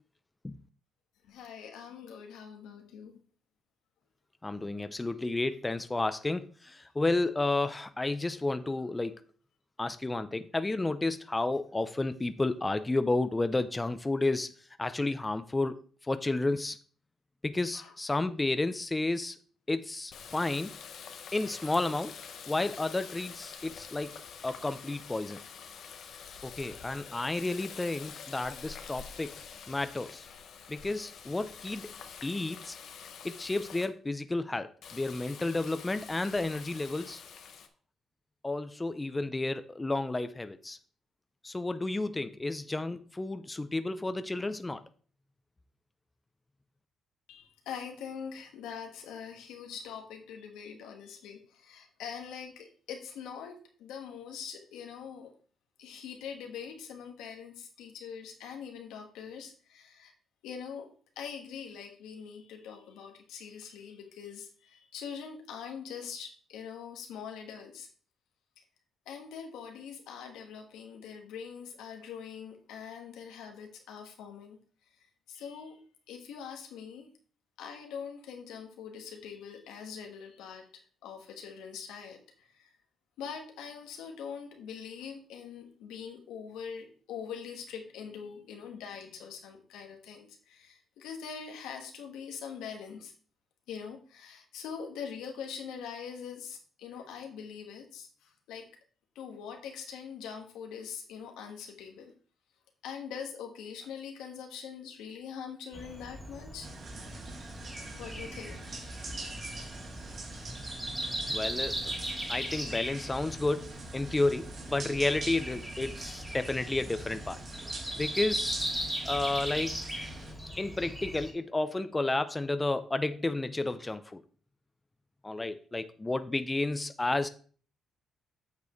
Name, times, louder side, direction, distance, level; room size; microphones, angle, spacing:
voice 1, 1.2-3.2 17.7-17.9 47.3-55.3 55.8-60.1 60.4-60.9 61.1-67.9 69.0-74.6 75.3-75.8 76.1-77.1 77.6-82.7 83.2-93.1 93.7-98.7 99.1-102.1 102.8-106.7 108.0-108.6, left 7 dB, 90° left, 1.5 m, -43 dB
voice 2, 4.4-9.2 9.8-14.5 14.8-16.8 17.4-19.4 19.7-20.7 21.3-22.1 22.5-24.1 24.4-25.4 26.4-29.3 29.7-30.3 30.7-31.9 32.2-32.8 33.2-37.2 38.4-40.8 41.4-44.8 110.9-111.0 111.3-111.9 112.2-118.6 119.1-119.8 120.6-124.2 125.2-127.3, left 2 dB, 15° left, 0.5 m, -31 dB
Water tap faucet, 20.1-33.9 34.8-37.7, left 7 dB, 65° left, 1.0 m, -47 dB
Breathing, 105.7-121.3, equal, 5° right, 2.8 m, -38 dB
sound 1, 106.6-120.3, right 3 dB, 50° right, 2.0 m, -45 dB
8.2 x 6.6 x 3.1 m
cardioid pair, 90°, 0 cm